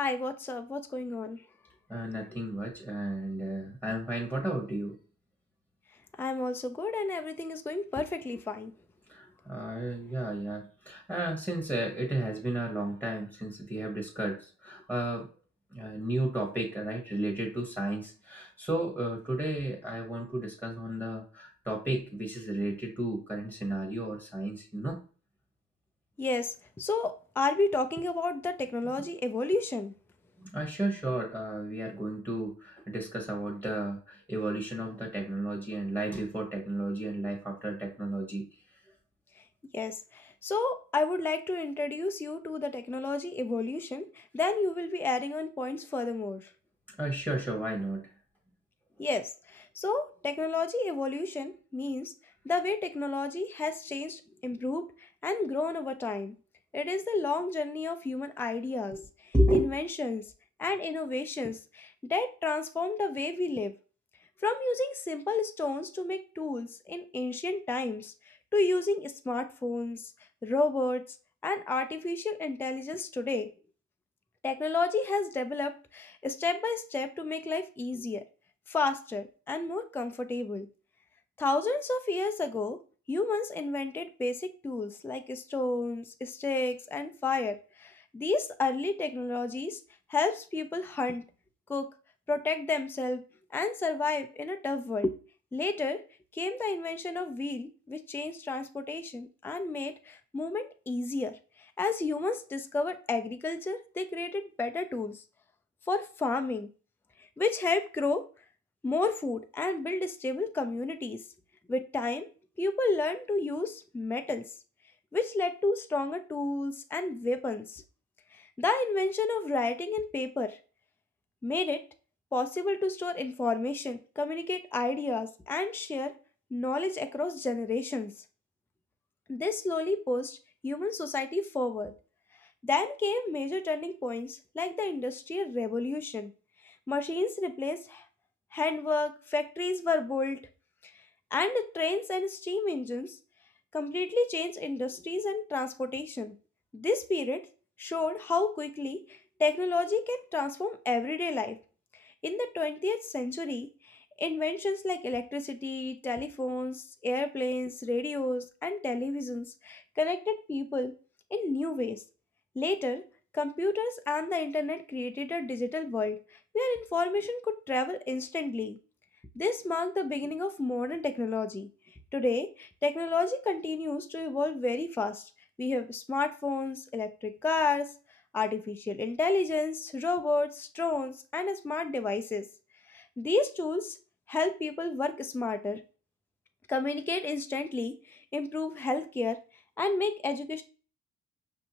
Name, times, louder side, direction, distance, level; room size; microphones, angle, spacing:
voice 1, 0.0-1.4 6.2-8.7 26.2-29.9 39.7-46.5 49.0-52.1 52.4-56.3 56.7-59.0 59.2-60.2 60.6-63.7 64.4-70.1 70.4-71.0 71.4-73.5 74.4-78.2 78.7-80.7 81.4-82.8 83.1-89.8 90.1-91.2 91.7-91.9 92.3-93.2 93.5-95.1 95.5-96.0 96.3-101.4 101.8-105.2 105.9-106.7 107.4-108.2 108.8-111.2 111.7-112.3 112.6-114.5 115.1-117.8 118.3-120.6 121.4-121.8 122.3-126.1 126.5-128.1 129.3-130.4 130.6-131.9 132.6-136.3 136.6-138.0 138.5-140.4 141.3-143.2 143.7-146.3 146.7-147.5 147.8-151.6 152.0-160.9 161.3-162.0 162.6-163.0 163.3-168.8 169.4-171.7 172.1-175.3 175.6-177.9 178.3-182.5 182.9-184.0 184.3-185.8 186.7-189.4 189.8-190.6, left 3 dB, 10° left, 0.4 m, -31 dB
voice 2, 1.9-5.0 9.1-15.3 15.7-25.0 30.4-38.4 47.0-48.1 58.9-59.0 59.3-59.7, right 1 dB, 10° right, 1.1 m, -33 dB
5.4 x 2.7 x 2.8 m
cardioid pair, 90°, 30 cm